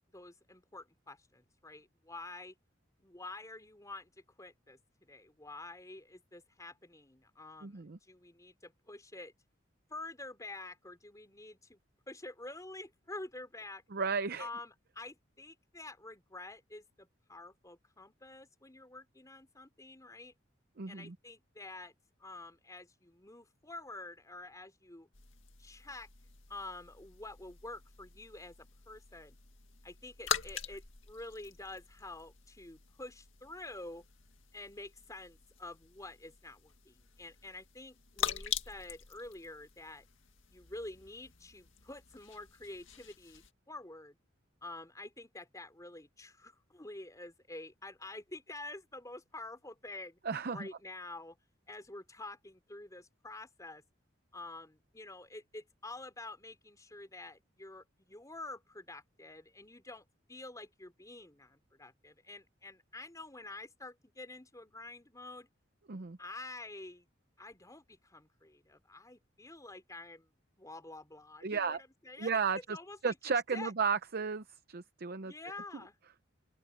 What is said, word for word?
those important questions, right? Why, why are you wanting to quit this today? Why is this happening? Um, mm-hmm. Do we need to push it further back, or do we need to push it really further back? Right. Um, I think that regret is the powerful compass when you're working on something, right? Mm-hmm. And I think that um, as you move forward, or as you check um, what will work for you as a person, I think it, it, it really does help to push through and make sense of what is not working. And, and I think when you said earlier that you really need to put some more creativity forward, um, I think that that really truly is a, I, I think that is the most powerful thing right now as we're talking through this process. Um, you know, it, it's all about making sure that you're, you're productive and you don't feel like you're being non-productive. And, and I know when I start to get into a grind mode, mm-hmm. I, I don't become creative. I feel like I'm blah, blah, blah. You yeah. know what I'm saying? Yeah. It's just, just like checking the boxes, just doing the. Yeah.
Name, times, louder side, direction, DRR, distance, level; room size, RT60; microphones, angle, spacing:
voice 1, 0.1-2.6 3.0-7.8 8.1-9.3 9.9-11.8 12.1-13.8 14.4-20.3 20.9-21.9 22.2-25.1 25.6-26.1 26.5-29.4 29.8-34.0 34.5-40.0 40.5-44.2 44.6-50.2 50.5-51.4 51.7-53.8 54.3-65.5 66.2-67.1 67.4-70.3 70.6-71.8 72.0-72.4 72.7-73.7 75.2-76.0, left 2 dB, 15° left, 3.8 m, -48 dB
voice 2, 7.6-8.0 13.9-14.5 20.8-21.2 50.2-50.7 65.9-66.2 71.4-71.8 72.2-72.8 73.0-75.3, right 5 dB, 55° right, 0.7 m, -34 dB
sound 1, 25.1-43.5, left 8 dB, 85° left, 2.0 m, -44 dB
open air
head